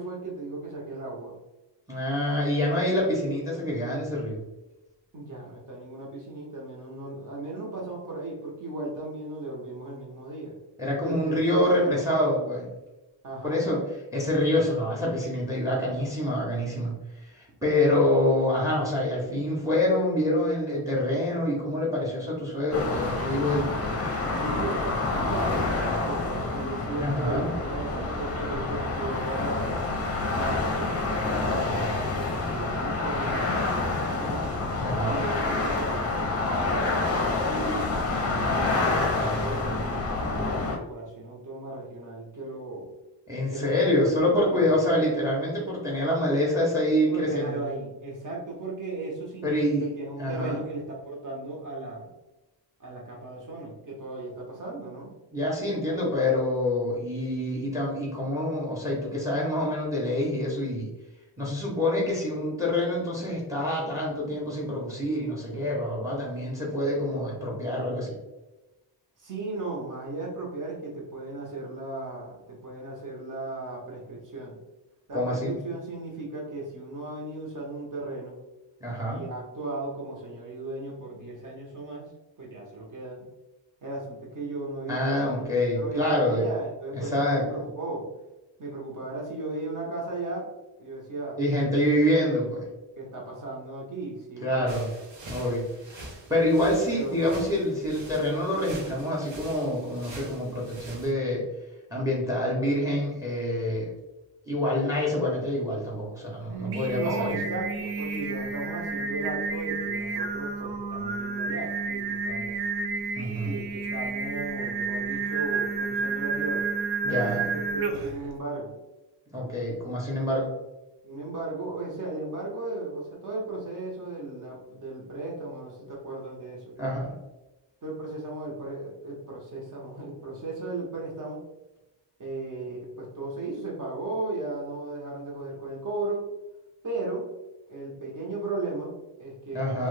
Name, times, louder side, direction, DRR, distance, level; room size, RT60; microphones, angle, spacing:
voice 1, 0.0-1.4 5.1-10.6 11.0-12.1 13.2-13.7 24.4-29.8 30.2-34.5 35.1-38.1 38.5-39.9 40.2-42.9 43.5-44.7 47.1-52.1 52.8-55.1 69.2-74.6 75.1-78.4 79.1-82.1 82.4-83.3 83.8-85.5 85.7-88.1 88.6-90.5 90.8-91.4 91.7-91.8 93.0-94.9 96.9-97.3 106.9-112.6 113.4-116.7 117.1-118.7 121.0-126.8 127.8-131.4 132.2-136.2 136.8-137.3 137.7-139.9, right 2 dB, 45° right, -2 dB, 0.8 m, -36 dB
voice 2, 1.9-4.4 10.8-12.7 13.4-13.8 14.1-17.0 17.2-23.7 27.0-27.5 34.8-35.2 43.3-47.6 49.4-49.9 50.2-50.6 55.3-60.9 61.4-68.2 75.1-75.5 78.8-79.2 84.9-86.5 86.9-87.4 91.4-92.6 94.4-94.9 95.3-95.7 96.3-101.4 101.9-103.9 104.5-107.3 113.1-113.6 117.0-117.4 119.3-120.5 126.8-127.1 139.5-139.9, left 1 dB, 5° right, -3 dB, 0.7 m, -26 dB
sound 1, 22.7-40.8, left 3 dB, 35° left, 0.5 m, -28 dB
sound 2, 94.7-101.1, right 1 dB, 85° right, 0.8 m, -44 dB
Singing, 106.5-118.2, right 4 dB, 65° right, 0.5 m, -31 dB
2.9 x 2.2 x 3.1 m, 1.0 s
wide cardioid pair, 160°, 44 cm